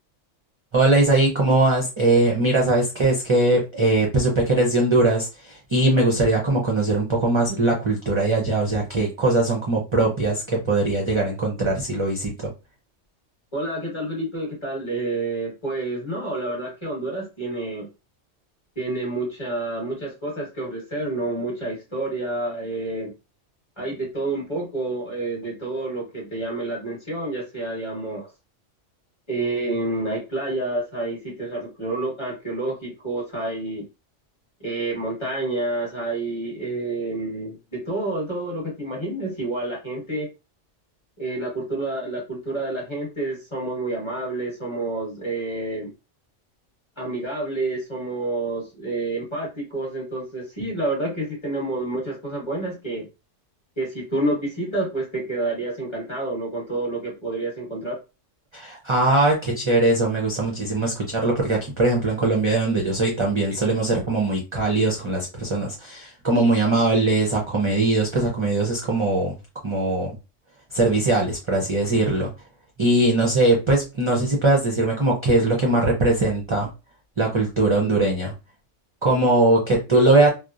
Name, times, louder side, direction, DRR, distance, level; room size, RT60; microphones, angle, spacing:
voice 1, 0.7-12.5 58.5-69.3 69.6-70.2 70.7-72.3 72.8-76.7 77.2-78.3 79.0-80.3, right 2 dB, 40° right, -2 dB, 0.4 m, -21 dB
voice 2, 13.5-17.9 18.8-23.1 23.8-28.3 29.3-33.8 34.6-40.3 41.2-45.9 47.0-53.1 53.8-58.0, right 2 dB, 25° left, -3 dB, 1.1 m, -28 dB
2.8 x 2.0 x 2.4 m, 0.28 s
omnidirectional pair, 1.3 m